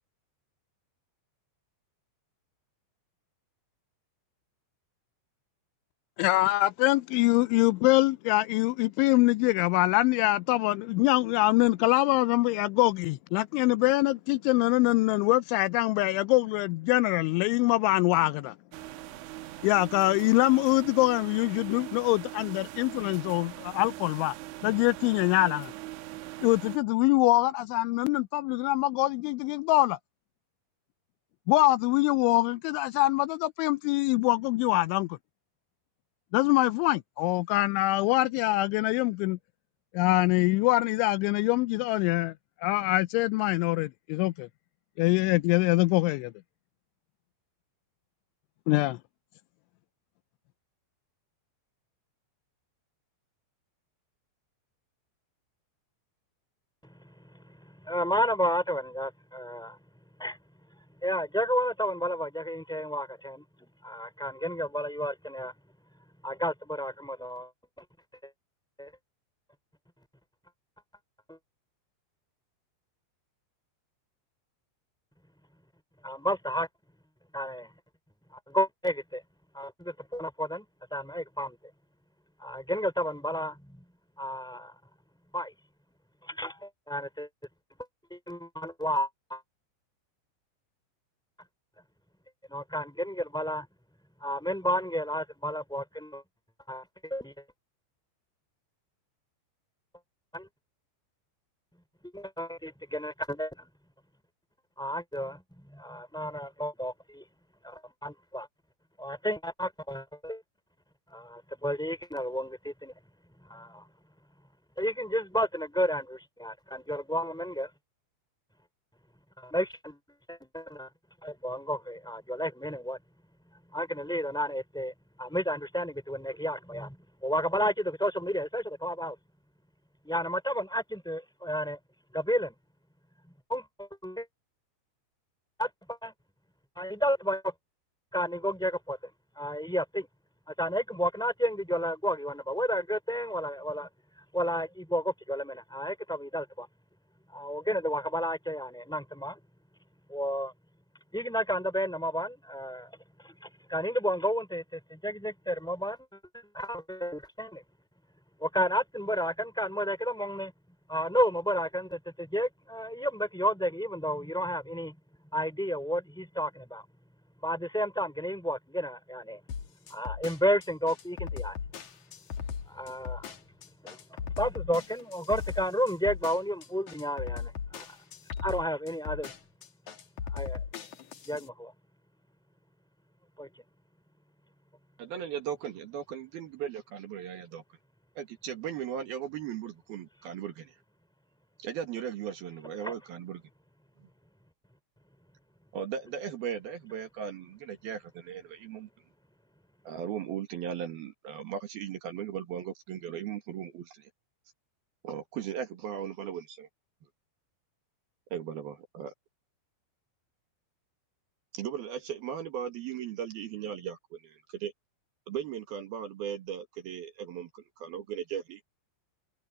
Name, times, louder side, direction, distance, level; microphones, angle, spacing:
voice 1, 6.2-18.6 19.6-24.4 24.6-25.7 26.4-30.0 31.5-35.2 36.3-39.4 39.9-42.3 42.6-44.5 45.0-46.3 48.7-49.0, left 20 dB, 85° left, 3.0 m, -24 dB
sound 1, 18.7-26.8, right 17 dB, 85° right, 3.2 m, -42 dB
voice 2, 56.8-59.8 60.2-60.4 60.8-65.5 66.2-67.5 67.8-67.9 68.2-68.3 68.8-68.9 71.3-71.4 76.0-76.7 77.3-77.7 78.5-79.2 79.5-80.6 80.9-81.6 82.4-83.8 84.2-84.7 85.3-85.5 86.2-87.3 88.1-89.4 92.5-93.7 94.2-96.2 96.7-97.3 100.3-100.5 102.0-103.7 104.8-107.2 107.6-108.5 109.0-110.4 111.1-112.9 113.5-113.9 114.8-117.7 119.4-120.0 120.3-120.9 121.2-123.0 123.7-129.2 130.0-131.8 132.1-132.5 133.5-134.3 135.6-136.1 136.8-137.5 138.1-139.0 139.3-140.1 140.5-143.9 144.3-146.7 147.3-149.4 150.1-150.5 151.1-152.9 153.2-157.6 158.4-160.5 160.9-165.0 165.3-166.8 167.4-169.4 169.9-171.6 172.7-173.3 173.8-178.0 178.4-179.3 180.3-180.6 181.2-181.7 183.4-183.5 192.8-192.9, equal, ahead, 2.3 m, -32 dB
sound 2, 169.5-181.5, left 7 dB, 50° left, 2.5 m, -37 dB
voice 3, 185.0-187.6 188.2-190.7 191.6-193.4 194.0-194.1 195.7-198.9 199.8-204.1 205.0-206.7 208.3-209.1 211.5-214.7 215.3-218.6, right 9 dB, 60° right, 3.3 m, -37 dB
omnidirectional pair, 5.4 m